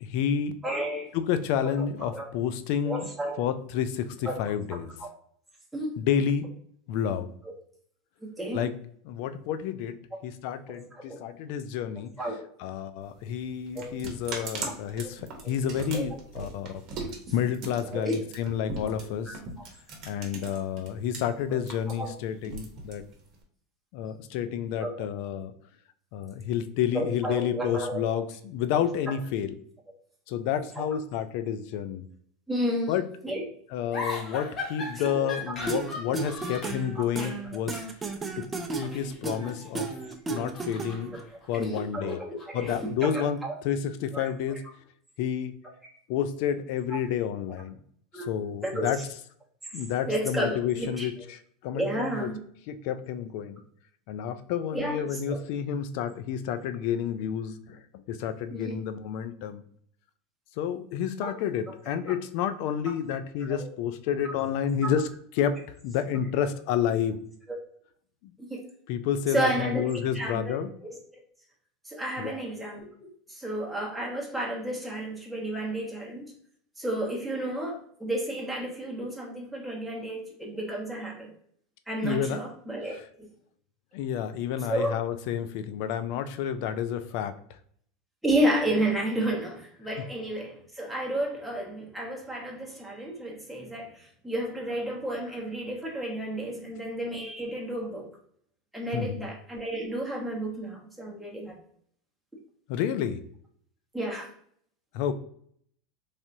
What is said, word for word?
He took a challenge of posting for three hundred sixty-five days, daily vlog. Okay. Like what what he did, he started he started his journey. Uh, he he's a his he's a very uh, middle class guy, same like all of us, and uh, he started his journey stating that uh, stating that uh, uh, he'll daily he'll daily post blogs without any fail. So that's how he started his journey. Hmm. But uh, what keep the what, what has kept him going was to keep his promise of not failing for one day. For that those one three hundred sixty-five days, he posted every day online. So that's that's the Let's motivation complete. which commitment which Yeah. he kept him going. And after one year, when Yes. you see him start, he started gaining views. He started gaining the momentum. So he started it, and it's not only that he just posted it online, he just kept the interest alive. People say So that he another knows thing his I have brother. is so I have an Yeah. example. So uh, I was part of this challenge, twenty-one day challenge. So if you know, they say that if you do something for twenty-one days, it becomes a habit. I'm not Even I- sure, but it, yeah, even I have a same feeling, but I'm not sure if that is a fact. yeah, even I don't know. But anyway, so I wrote, uh, I was part of this challenge which says that you have to write a poem every day for twenty-one days and then they make it into a book. And I did Hmm. that. And I do have my book now, so I'm really happy. Really? Yeah. Oh,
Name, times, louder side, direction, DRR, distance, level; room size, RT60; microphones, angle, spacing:
voice 1, 0.0-0.5 1.1-3.1 3.4-4.9 6.0-6.5 6.9-7.3 8.5-8.7 9.1-12.1 12.6-16.7 17.3-19.4 20.1-23.0 23.9-25.5 26.1-29.6 30.3-32.0 32.9-33.0 33.7-37.8 38.4-39.9 40.3-41.2 41.5-42.2 42.5-44.6 45.2-45.5 46.1-47.8 48.1-49.0 49.7-52.3 52.7-53.6 54.1-59.6 60.6-65.1 65.3-67.2 68.2-68.3 68.9-70.7 72.2-72.3 82.0-82.4 82.9-83.0 83.9-87.6 96.5-96.7 98.9-99.2 102.7-103.2 104.9-105.1, left 9 dB, 65° left, 11 dB, 0.3 m, -30 dB
voice 2, 0.6-1.1 2.1-2.3 2.8-3.4 4.2-4.3 5.0-5.1 5.7-5.9 8.4-8.6 11.1-11.2 12.2-12.4 13.7-13.9 15.9-16.1 16.4-16.5 17.9-18.1 22.0-22.1 24.8-24.9 26.9-28.2 30.8-30.9 32.5-32.9 33.2-33.4 35.0-35.3 37.2-37.3 41.5-42.7 43.0-43.5 44.1-44.3 45.8-45.9 48.1-48.3 48.6-48.9 50.1-51.1 51.7-52.4 54.7-55.4 58.5-58.8 61.2-61.3 63.5-63.7 64.8-64.9 68.5-68.6 69.3-69.9 70.1-70.6 71.1-71.2 71.8-72.8 73.3-76.3 76.8-81.3 81.9-83.0 84.7-85.0 88.2-98.1 98.7-101.6 103.9-104.3, right 1 dB, ahead, -3 dB, 1.0 m, -31 dB
sound 1, 13.0-21.2 21.5-23.4, right 3 dB, 50° right, 0.9 m, -39 dB
sound 2, 33.9-36.8 37.2-37.4 37.7-37.9 38.8-40.0 40.3-42.7, left 3 dB, 35° left, 1.2 m, -39 dB
sound 3, 35.7-41.2, right 4 dB, 20° right, 0.5 m, -34 dB
3.3 x 2.7 x 2.5 m, 0.62 s
supercardioid pair, 120°, 0 cm